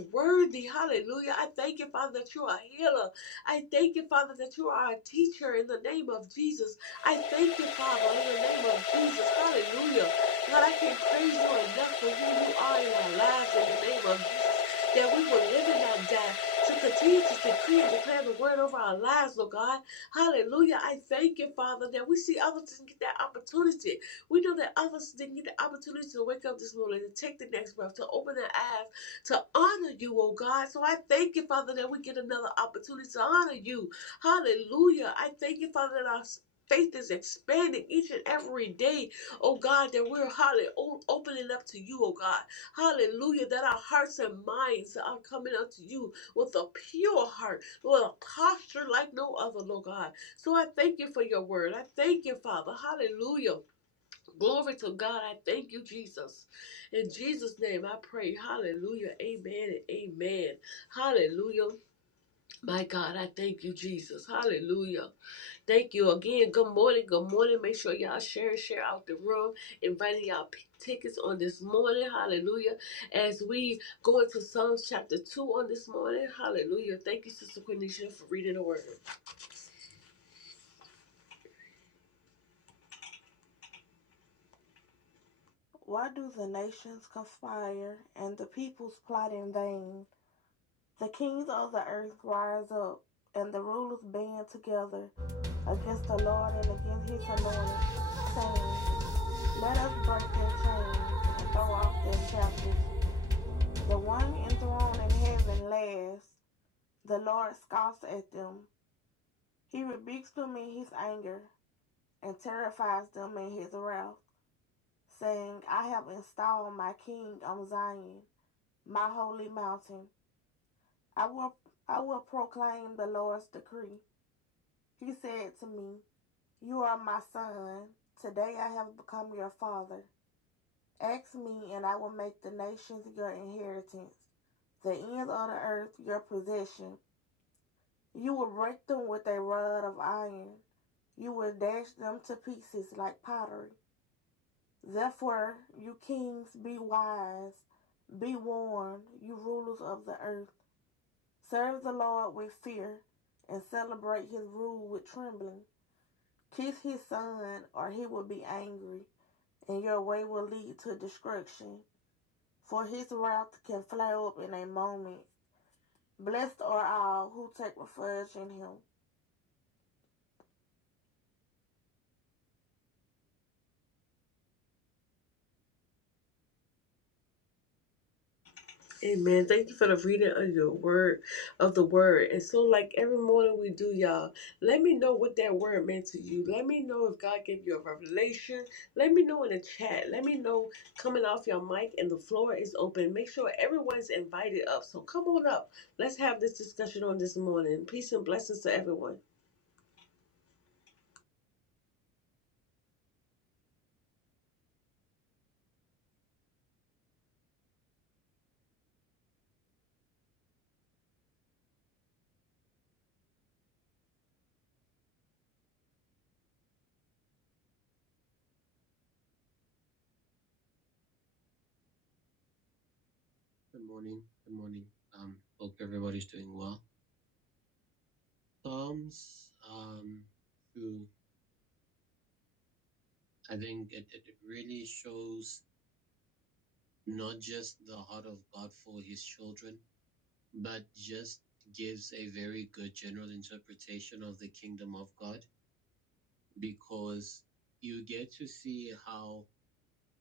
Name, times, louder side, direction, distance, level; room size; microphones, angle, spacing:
voice 1, 0.0-36.4 36.7-53.6 54.3-61.8 62.6-79.2 79.5-80.5 80.8-80.9 81.6-81.7 82.9-83.2 178.9-199.2, left 6 dB, 35° left, 1.0 m, -30 dB
sound 1, 6.9-18.8, left 7 dB, 65° left, 0.8 m, -30 dB
voice 2, 85.9-90.0 91.0-93.0 93.3-95.1 95.7-97.8 98.2-98.9 99.5-102.9 103.9-106.3 107.0-108.7 109.7-111.5 112.2-114.2 115.1-118.2 118.9-120.1 121.2-121.5 121.9-124.0 125.0-126.0 126.6-130.0 131.0-134.1 134.8-137.0 138.1-140.6 141.2-143.7 144.8-147.5 148.1-150.5 151.5-153.0 153.5-155.6 156.5-159.0 159.7-161.8 162.7-165.2 166.2-168.8, left 5 dB, 20° left, 0.4 m, -36 dB
sound 2, 95.2-105.6, left 1 dB, 10° right, 1.2 m, -31 dB
voice 3, 223.7-226.8 228.6-230.3 230.7-231.1 233.4-235.6 237.1-239.8 240.5-241.4 241.7-245.4 246.6-247.4 247.8-249.4, right 4 dB, 30° right, 1.1 m, -44 dB
2.6 x 2.5 x 3.4 m
hypercardioid pair, 70°, 42 cm